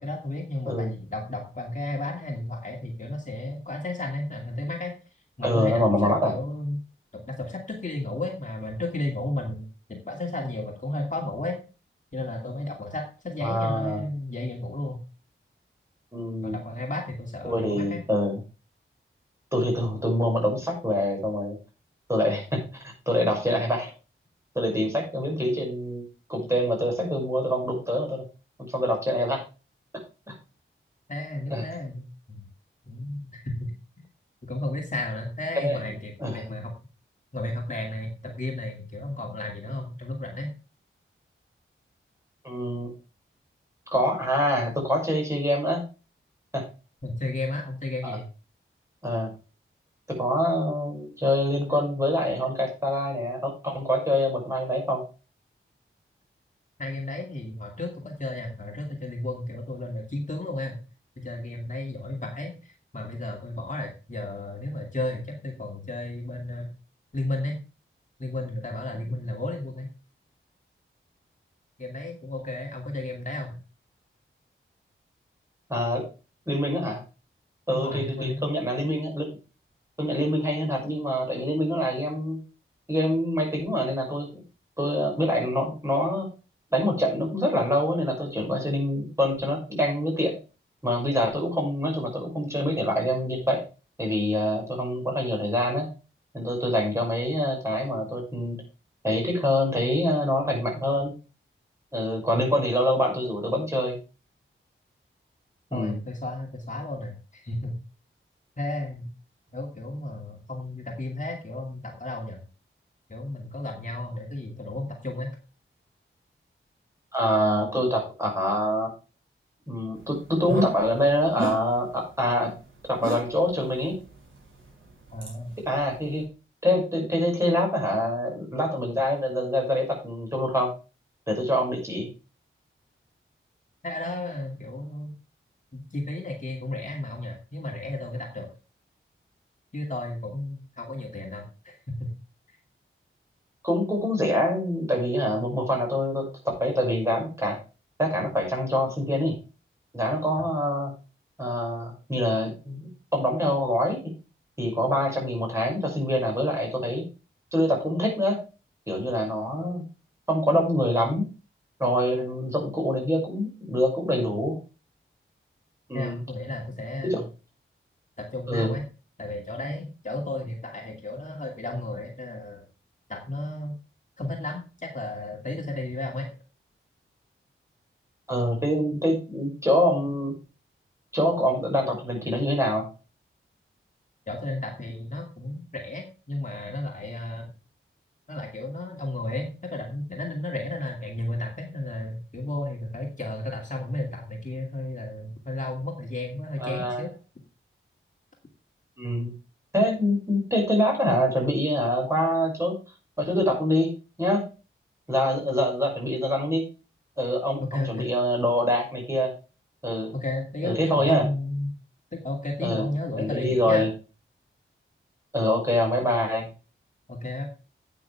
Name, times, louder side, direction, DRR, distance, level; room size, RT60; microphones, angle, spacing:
voice 1, 0.0-4.9 5.4-6.8 7.1-11.6 12.1-15.0 16.4-18.0 31.1-32.5 32.8-33.7 34.0-34.1 34.4-36.7 37.3-40.5 47.0-48.3 56.8-60.8 61.2-66.7 67.1-67.6 68.2-69.9 71.8-73.6 77.7-78.4 105.7-107.8 108.6-109.1 109.5-112.5 113.1-115.3 125.1-125.6 133.8-135.1 135.7-138.5 139.7-142.1 165.9-167.3 168.2-168.9 169.2-172.6 173.1-173.7 174.2-176.3 184.3-187.5 188.3-197.1 207.6-208.1 210.1-211.7 212.1-213.9 217.1-217.4, left 2 dB, 35° left, 1 dB, 2.6 m, -33 dB
voice 2, 5.4-6.3 13.4-14.0 16.1-16.6 17.4-18.4 19.5-21.6 22.1-23.9 24.5-26.0 26.3-28.2 28.6-29.4 30.3-30.4 31.5-31.6 35.5-35.8 36.2-36.6 42.4-42.9 43.9-45.8 46.5-46.6 48.0-48.2 49.0-49.3 50.1-55.0 75.7-76.0 76.5-77.0 77.7-79.3 80.0-82.4 82.9-84.4 84.8-86.3 86.7-90.4 90.8-93.6 94.0-95.9 96.3-98.6 99.0-101.1 101.9-104.0 105.7-105.9 117.1-118.9 119.7-122.5 122.9-124.0 125.7-126.2 126.6-130.7 131.3-132.1 143.6-147.6 148.0-149.3 149.9-150.9 151.4-154.1 154.6-157.0 157.5-158.4 158.9-159.8 160.3-161.3 161.8-164.6 165.9-166.2 167.0-167.2 168.5-168.7 178.3-180.4 181.1-182.9 196.6-197.0 199.0-199.4 199.7-202.7 203.2-203.9 204.2-204.4 205.1-206.6 207.2-209.3 209.8-210.1 210.6-211.3 212.6-212.9 213.2-213.9 215.3-216.5, equal, 15° right, 1 dB, 6.2 m, -25 dB
sound 1, 120.0-126.2, right 2 dB, 70° right, 6.4 m, -36 dB
12.0 x 9.1 x 3.5 m, 0.32 s
wide cardioid pair, 110°, 21 cm